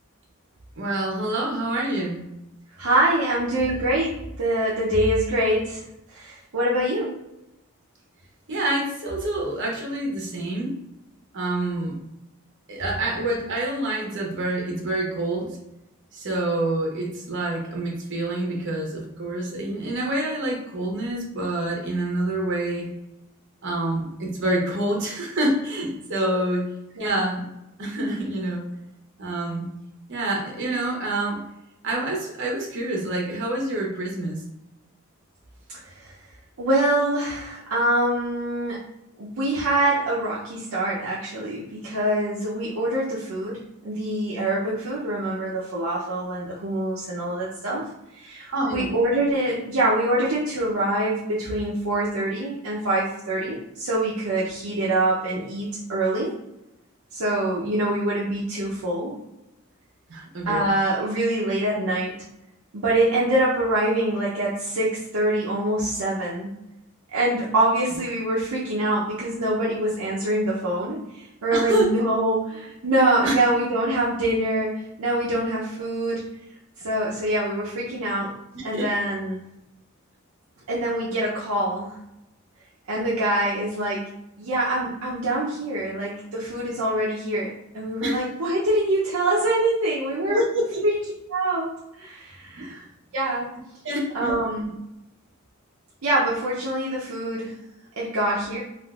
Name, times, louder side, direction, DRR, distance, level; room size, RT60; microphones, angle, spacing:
voice 1, 0.8-2.2 8.5-10.7 11.3-12.0 12.7-15.6 16.1-22.9 23.6-26.7 27.0-27.4 27.8-28.6 29.2-29.7 30.1-31.4 31.8-34.4 48.5-48.9 60.1-60.7 71.5-71.9 73.2-73.3 78.5-78.9 88.0-88.2 90.3-90.9 92.6-92.7 93.8-94.4, right 1 dB, 60° right, -1 dB, 0.9 m, -27 dB
voice 2, 2.8-5.8 6.1-7.1 27.0-27.2 35.7-36.1 36.6-38.8 39.2-43.6 43.8-47.8 48.1-56.3 57.1-59.2 60.5-62.1 62.7-66.5 67.1-74.7 75.0-76.2 76.8-78.3 78.6-79.4 80.7-81.9 82.9-84.0 84.4-90.4 90.8-91.0 91.3-91.7 92.0-92.8 93.1-93.5 94.1-94.7 96.0-97.5 98.0-98.6, right 1 dB, 75° right, -6 dB, 0.6 m, -24 dB
3.5 x 2.5 x 2.4 m, 0.89 s
head